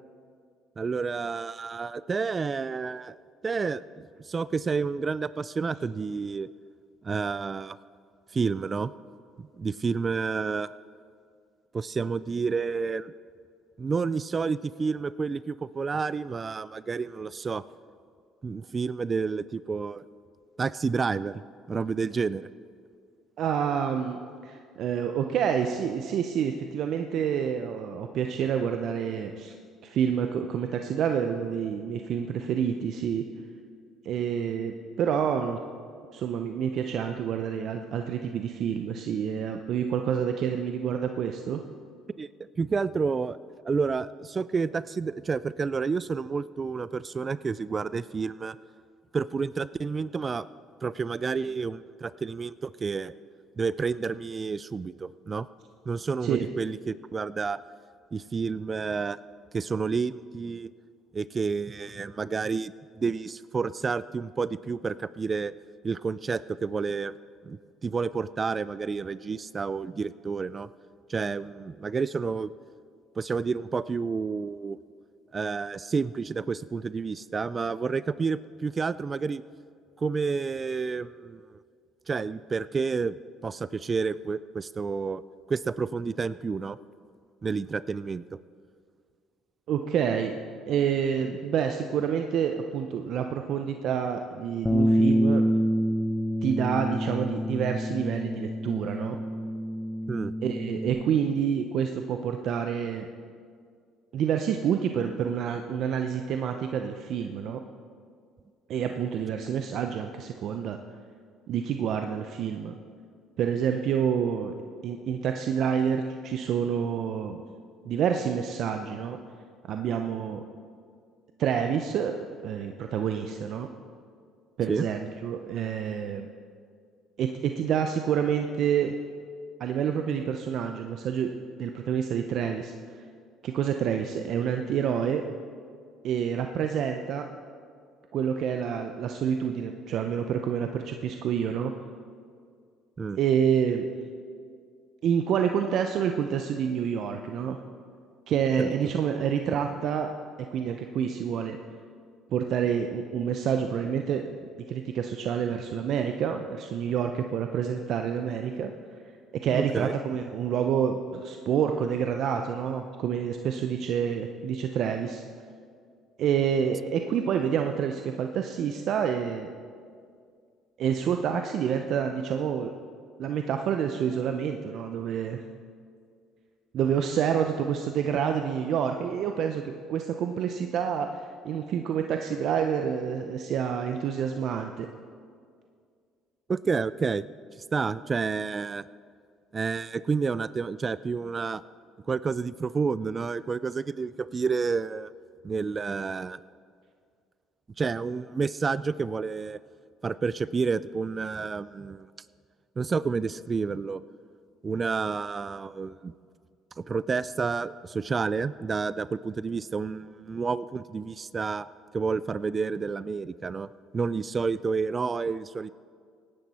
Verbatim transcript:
Allora, te, te so che sei un grande appassionato di eh, film, no? Di film, eh, possiamo dire, non i soliti film, quelli più popolari, ma magari, non lo so, film del tipo Taxi Driver, robe del genere. Ah, eh, ok, sì, sì, sì, effettivamente ho, ho piacere a guardare film co- come Taxi Driver, è uno dei miei film preferiti, sì. E- però, insomma, mi, mi piace anche guardare al- altri tipi di film, sì. E avevi qualcosa da chiedermi riguardo a questo? Quindi, più che altro, allora, so che Taxi, cioè, perché allora io sono molto una persona che si guarda i film per puro intrattenimento, ma proprio magari un intrattenimento che deve prendermi subito, no? Non sono uno di quelli Sì. che guarda i film eh, che sono lenti e che magari devi sforzarti un po' di più per capire il concetto che vuole, ti vuole portare magari il regista o il direttore, no? Cioè, mh, magari sono, possiamo dire, un po' più eh, semplici da questo punto di vista, ma vorrei capire più che altro magari come, mh, cioè, il perché possa piacere que- questo- questa profondità in più, no? Nell'intrattenimento. Ok, eh, beh, sicuramente appunto la profondità di, di un film ti dà, diciamo, di diversi livelli di lettura, no? Mm, E, e quindi questo può portare diversi spunti per, per una- un'analisi tematica del film, no? E appunto diversi messaggi anche a seconda di chi guarda il film. Per esempio, in, in Taxi Driver ci sono diversi messaggi, no? Abbiamo Travis, eh, il protagonista, no? Per sì. esempio, eh, e, e ti dà sicuramente a livello proprio di personaggio, il messaggio del protagonista di Travis. Che cos'è Travis? È un antieroe e rappresenta quello che è la, la solitudine, cioè almeno per come la percepisco io, no? Mm, E in quale contesto? Nel contesto di New York, no? Che è, certo. diciamo, è ritratta, e quindi anche qui si vuole portare un un messaggio probabilmente di critica sociale verso l'America, verso New York che può rappresentare l'America, e che è Ok. ritratta come un luogo sporco, degradato, no? Come spesso dice, dice Travis. E, e qui poi vediamo Travis che fa il tassista e, e il suo taxi diventa, diciamo, la metafora del suo isolamento, no? Dove, dove osserva tutto questo degrado di New York. E io penso che questa complessità in un film come Taxi Driver eh, sia entusiasmante. Ok, ok, ci sta, cioè, eh, quindi è una te- cioè, più una, qualcosa di profondo, no? È qualcosa che devi capire nel, cioè, un messaggio che vuole far percepire, tipo un, ehm, non so come descriverlo, una eh, protesta sociale da, da quel punto di vista, un nuovo punto di vista che vuole far vedere dell'America, no? Non il solito eroe, il solito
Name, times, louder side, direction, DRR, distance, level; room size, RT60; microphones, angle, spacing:
voice 1, 0.8-3.2 3.4-6.5 7.0-7.8 8.3-8.9 9.4-10.7 11.7-13.1 13.8-17.6 18.4-20.1 20.6-21.4 21.7-22.5 42.2-42.3 42.6-43.4 43.6-48.6 49.1-50.5 50.8-53.1 53.6-55.5 55.9-57.6 58.1-59.2 59.5-60.7 61.1-65.5 65.8-67.1 67.4-70.7 71.1-72.5 73.2-74.8 75.3-79.4 80.0-81.4 82.1-83.1 83.4-85.2 85.5-86.8 87.4-88.2 100.1-100.3 124.7-124.8 143.0-143.2 148.6-148.7 159.5-160.0 186.5-187.2 187.7-188.8 189.5-191.6 192.1-195.1 195.4-196.4 197.8-199.6 200.0-202.1 202.8-204.0 204.6-206.1 206.8-211.7 211.9-213.7 213.9-215.7, right 5 dB, 35° right, 17 dB, 0.3 m, -30 dB
voice 2, 23.4-29.5 29.8-33.3 34.0-35.6 36.1-41.6 56.2-56.5 89.7-90.3 90.7-95.4 96.4-99.2 100.4-103.1 104.1-107.6 108.7-110.8 111.5-112.8 113.4-114.5 114.8-117.4 117.8-119.2 119.7-120.4 121.4-123.7 124.6-126.3 127.2-129.0 129.6-131.3 131.6-132.7 133.4-135.2 136.0-137.3 138.1-141.7 143.2-143.9 145.0-147.6 148.3-150.1 150.5-151.6 152.3-154.3 154.7-158.7 159.4-165.2 166.2-169.5 170.8-172.7 173.2-175.4 176.7-179.6 179.9-184.9, right 8 dB, 65° right, 5 dB, 0.7 m, -28 dB
Bass guitar, 94.6-100.9, equal, 5° left, 0.9 m, -27 dB
17.5 x 10.0 x 4.3 m, 2.1 s
supercardioid pair, 75°, 0 cm